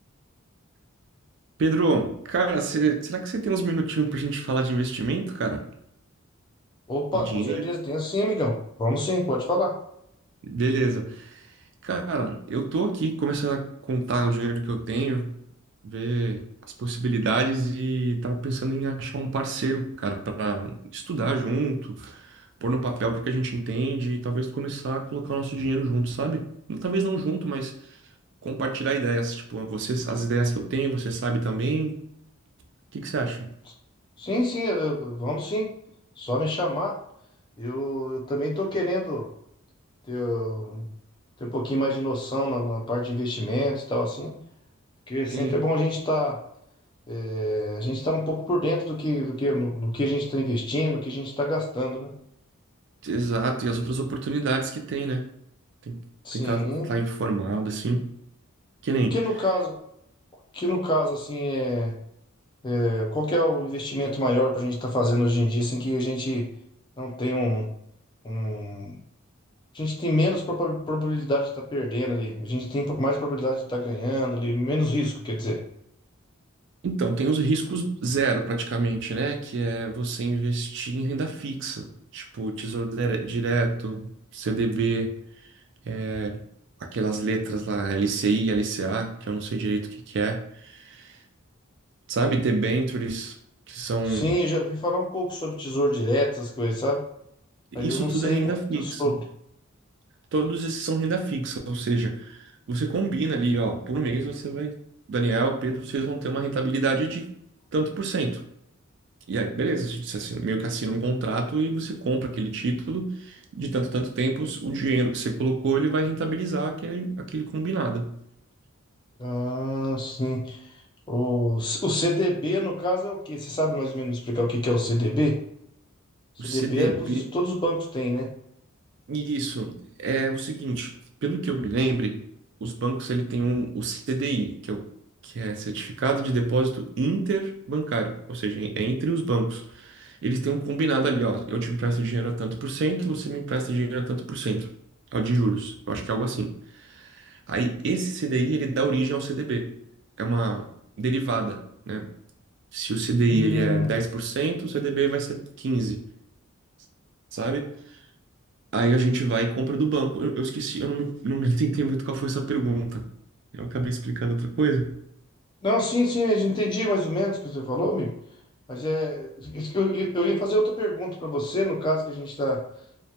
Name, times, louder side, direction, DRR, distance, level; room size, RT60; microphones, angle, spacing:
voice 1, 1.6-5.6 7.1-7.6 10.4-11.4 11.8-15.3 15.8-16.4 16.8-27.7 28.4-32.0 32.9-33.5 45.3-45.6 53.0-55.2 55.8-56.0 56.3-58.1 58.8-59.1 76.8-81.9 82.1-85.1 85.9-86.4 86.8-91.2 92.1-93.4 93.7-94.3 97.7-99.1 100.3-104.7 105.1-107.3 107.7-108.4 109.3-118.1 126.4-127.2 129.1-130.9 131.2-132.2 132.6-134.8 135.2-144.7 145.1-146.5 146.8-149.7 150.2-150.7 151.0-151.6 151.9-152.1 152.7-156.0 157.3-157.7 158.7-163.0 163.5-164.9, right 3 dB, 55° right, 4 dB, 0.3 m, -27 dB
voice 2, 6.9-9.7 34.2-35.7 36.2-37.0 37.6-39.3 40.1-40.8 41.4-44.3 45.1-46.4 47.1-52.1 56.2-56.9 59.1-59.7 60.5-61.9 62.6-66.5 67.0-67.7 68.2-69.0 69.7-75.6 94.1-97.0 97.7-99.2 119.2-120.6 121.1-125.4 126.4-128.3 153.3-153.9 165.6-168.1 168.7-172.6, left 1 dB, 20° left, -1 dB, 0.4 m, -26 dB
2.2 x 2.1 x 2.7 m, 0.73 s
head